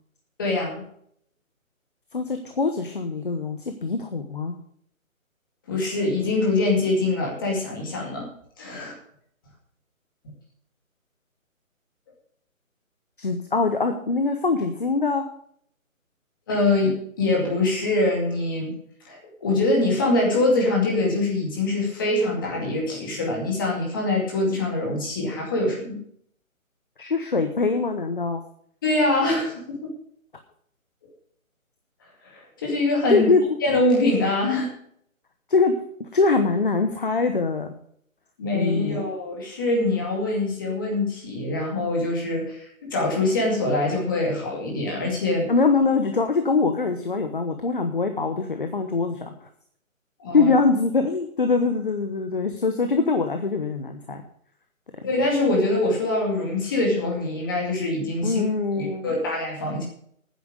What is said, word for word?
对呀，放在桌子上的一个容器，笔筒吗？不是，已经逐渐接近了，再想一想呢？纸哦哦，那个放纸巾的。呃，也不是，你我觉得你放在桌子上，这个就是已经是非常大的一个提示了。你想你放在桌子上的容器还会有什么？是水杯吗？难道？对呀，这是一个很常这个见的物品啊。这个这个还蛮难猜的。没嗯，有，是你要问一些问题，然后就是找出线索来就会好一点。而且，啊，没有没有没有，主要是跟我个人习惯有关，我通常不会把我的水杯放桌子上，是这哦，样子的。对对对对对对对对，所以所以这个对我来说就有点难猜。对，对，但是我觉得我说到容器的时候，你应该就是已经心里有一个嗯。大概方向。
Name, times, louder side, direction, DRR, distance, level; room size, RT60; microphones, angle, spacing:
voice 1, 0.4-0.8 5.7-8.3 8.6-9.0 16.5-18.7 19.0-26.0 28.8-29.9 32.3-33.3 33.6-34.7 38.4-45.5 50.2-50.5 55.0-58.4 58.8-59.8, left 2 dB, 15° left, -1 dB, 2.3 m, -24 dB
voice 2, 2.1-4.6 13.2-15.2 27.0-28.4 33.1-33.4 35.5-35.7 36.0-37.7 38.5-39.0 45.5-49.5 50.3-54.2 55.0-55.1 58.2-59.1, left 4 dB, 40° left, 7 dB, 1.0 m, -23 dB
13.0 x 9.5 x 5.0 m, 0.66 s
hypercardioid pair, 175°, 42 cm